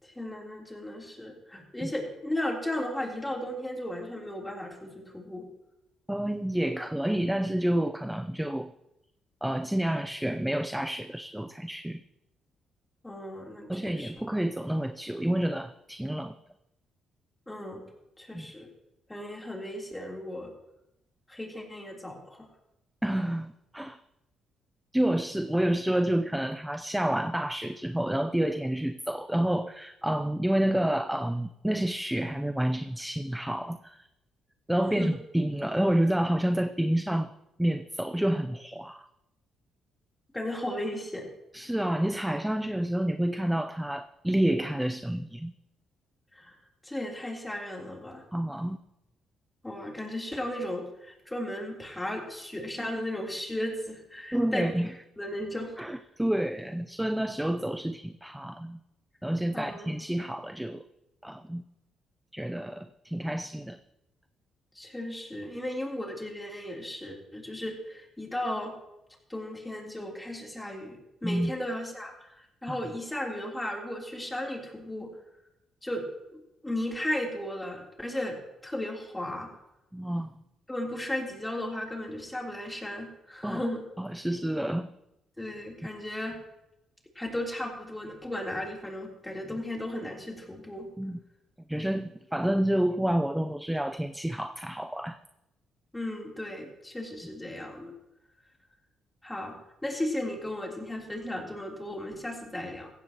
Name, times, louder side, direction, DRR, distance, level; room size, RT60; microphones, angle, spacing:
voice 1, 0.0-5.4 6.7-6.9 13.0-14.1 17.5-17.8 18.2-18.7 19.1-20.5 21.3-22.5 34.8-35.2 40.3-41.3 46.3-46.6 46.8-48.2 49.6-54.7 55.2-55.7 59.5-60.0 64.7-68.7 69.3-71.0 71.2-72.3 72.6-75.1 75.8-76.0 76.3-78.4 78.6-79.5 80.7-83.8 85.4-86.3 87.1-90.9 95.9-97.9 99.2-99.5 99.8-102.9, left 1 dB, 10° left, -1 dB, 3.5 m, -35 dB
voice 2, 6.1-8.7 9.4-12.0 13.7-16.3 18.3-18.5 23.0-24.0 24.9-34.1 34.7-37.3 37.6-39.1 41.5-45.5 48.3-48.8 54.3-54.9 55.8-58.8 59.2-60.8 61.2-61.6 62.3-63.8 71.2-71.5 72.7-72.8 79.9-80.3 83.4-83.7 84.0-84.9 91.0-91.2 91.7-95.2, right 1 dB, 5° right, 9 dB, 0.6 m, -29 dB
16.0 x 15.5 x 3.0 m, 0.89 s
cardioid pair, 90°, 0 cm